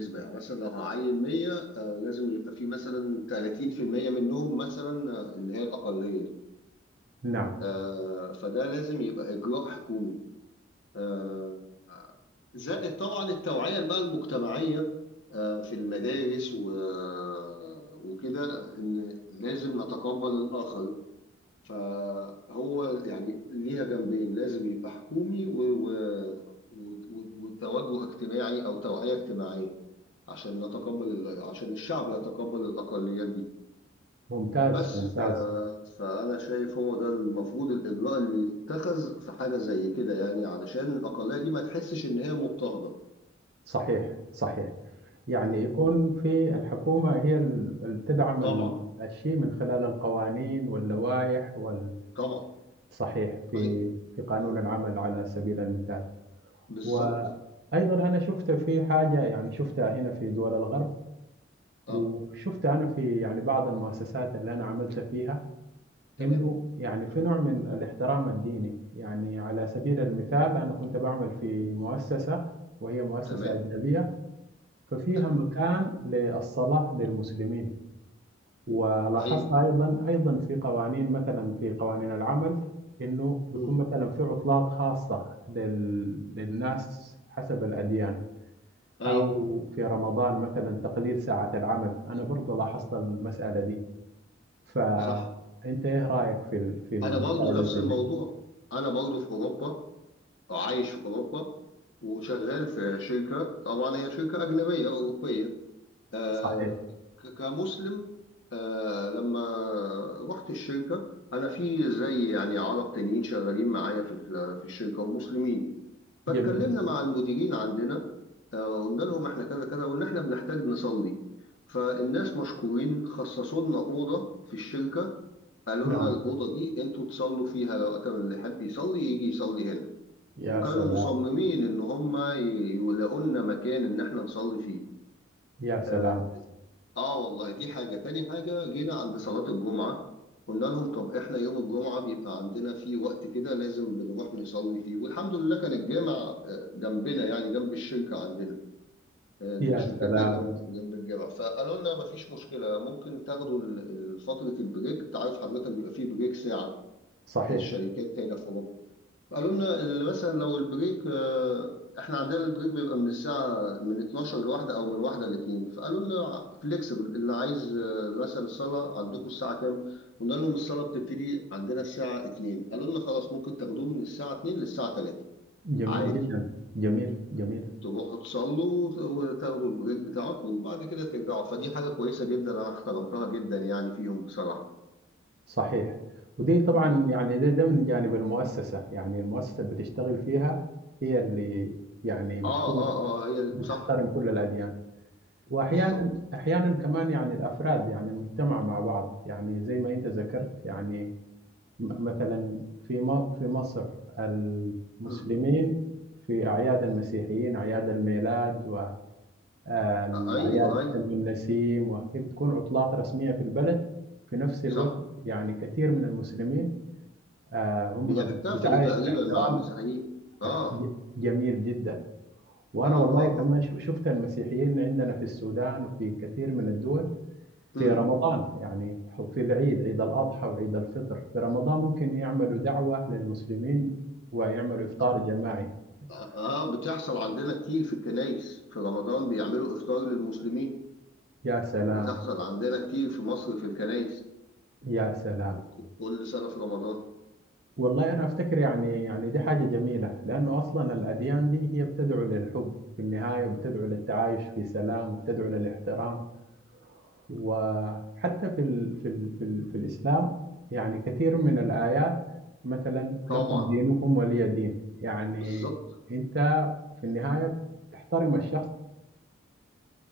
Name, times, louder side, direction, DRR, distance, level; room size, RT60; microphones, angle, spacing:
voice 1, 0.0-6.3 7.6-10.1 10.9-12.1 12.5-14.9 15.3-21.0 21.7-26.4 26.7-29.7 30.3-33.5 34.6-42.9 45.5-45.6 48.4-48.7 52.2-52.4 53.5-53.7 54.5-54.6 56.7-57.1 61.9-62.0 66.2-66.4 73.3-73.6 75.1-75.4 79.2-79.4 83.5-83.8 89.0-89.3 95.1-95.2 97.0-98.3 98.7-99.8 100.5-101.5 102.0-105.5 106.1-106.8 107.2-108.1 108.5-111.0 111.3-115.6 116.3-118.0 118.5-121.1 121.7-124.2 124.5-125.1 125.7-129.8 130.5-134.8 135.9-136.2 136.9-140.0 140.5-148.6 149.4-156.7 157.5-158.7 159.3-175.2 175.9-176.2 177.8-184.6 186.7-186.9 192.4-193.9 195.7-196.0 205.0-205.3 210.1-211.0 214.7-214.9 218.0-220.0 220.4-220.8 222.8-223.4 227.7-228.0 236.1-240.8 242.1-244.2 246.0-247.0 263.3-263.7 265.3-265.7, left 1 dB, 75° left, 2 dB, 1.1 m, -31 dB
voice 2, 7.2-7.6 34.3-35.3 43.7-44.7 45.3-51.9 53.0-56.0 56.8-57.3 57.7-60.9 61.9-65.4 66.2-72.4 72.8-74.1 74.9-77.7 78.7-82.6 83.0-87.1 87.4-88.2 89.0-93.8 94.7-95.2 95.6-97.9 106.4-106.7 116.3-116.6 125.8-126.1 130.4-131.1 135.6-136.2 149.6-150.4 157.3-157.6 175.6-176.4 176.7-177.6 185.6-185.9 186.4-190.6 191.0-191.8 192.0-192.9 193.5-194.7 195.5-201.1 201.8-202.6 202.9-203.9 204.2-204.7 205.0-205.7 206.3-208.9 209.7-213.8 214.3-214.9 215.2-216.7 217.5-219.6 220.7-220.9 221.2-222.0 222.7-227.1 227.8-233.9 234.3-235.6 241.4-242.1 244.8-245.6 247.8-252.7 253.0-256.2 257.3-260.3 260.7-262.2 262.6-264.7 265.0-265.7 266.1-266.7 267.0-267.5 267.9-268.7, right 1 dB, 55° right, 5 dB, 0.9 m, -28 dB
13.0 x 5.4 x 2.5 m, 0.91 s
head